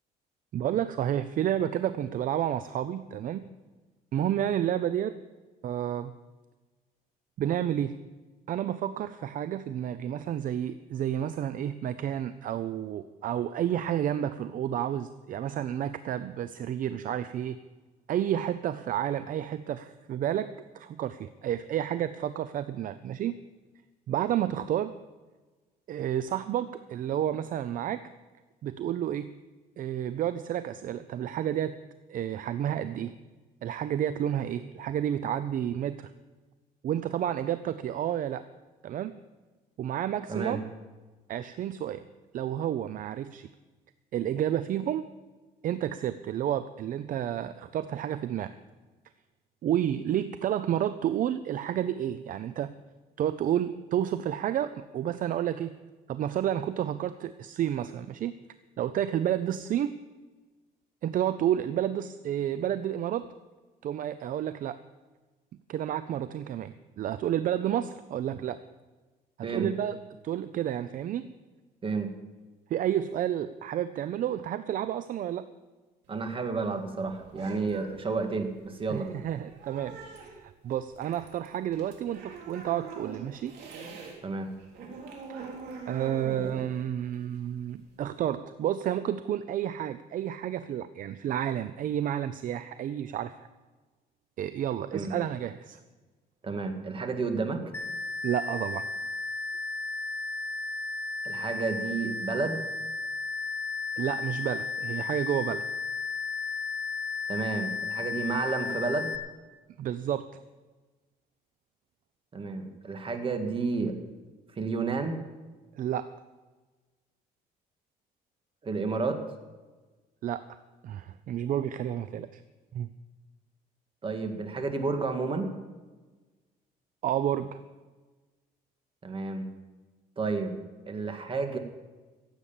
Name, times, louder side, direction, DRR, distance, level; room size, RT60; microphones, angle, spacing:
voice 1, 0.5-3.4 4.1-5.1 5.6-6.1 7.4-8.0 8.5-17.6 18.1-20.5 20.7-23.4 24.1-24.9 25.9-28.1 28.6-29.3 29.8-31.8 32.1-33.2 33.6-36.1 36.8-38.4 38.8-39.2 39.8-40.6 41.3-42.0 42.3-43.5 44.1-45.0 45.6-48.5 49.6-52.7 53.2-55.7 56.1-58.3 58.8-60.0 61.0-63.3 63.8-64.8 65.7-68.6 69.5-70.0 70.2-71.3 72.7-75.5 78.9-83.5 85.9-93.4 94.4-95.8 98.2-98.9 104.0-105.7 109.8-110.3 115.8-116.1 120.2-120.6 120.8-122.4 122.7-122.9 127.0-127.6, right 10 dB, 55° right, 13 dB, 0.6 m, -30 dB
sound 1, 76.0-84.1 84.5-88.2, right 4 dB, 75° right, 3.5 m, -44 dB
voice 2, 76.1-79.2 84.2-84.5 94.9-95.2 96.4-97.6 101.2-102.6 107.3-109.1 112.3-113.9 114.6-115.2 118.6-119.2 124.0-125.5 129.0-129.4 130.2-130.6 130.9-131.6, right 4 dB, 30° right, 6 dB, 2.0 m, -31 dB
sound 2, 97.7-109.2, left 4 dB, 10° left, 1.4 m, -34 dB
15.5 x 8.2 x 7.2 m, 1.3 s
cardioid pair, 110°, 17 cm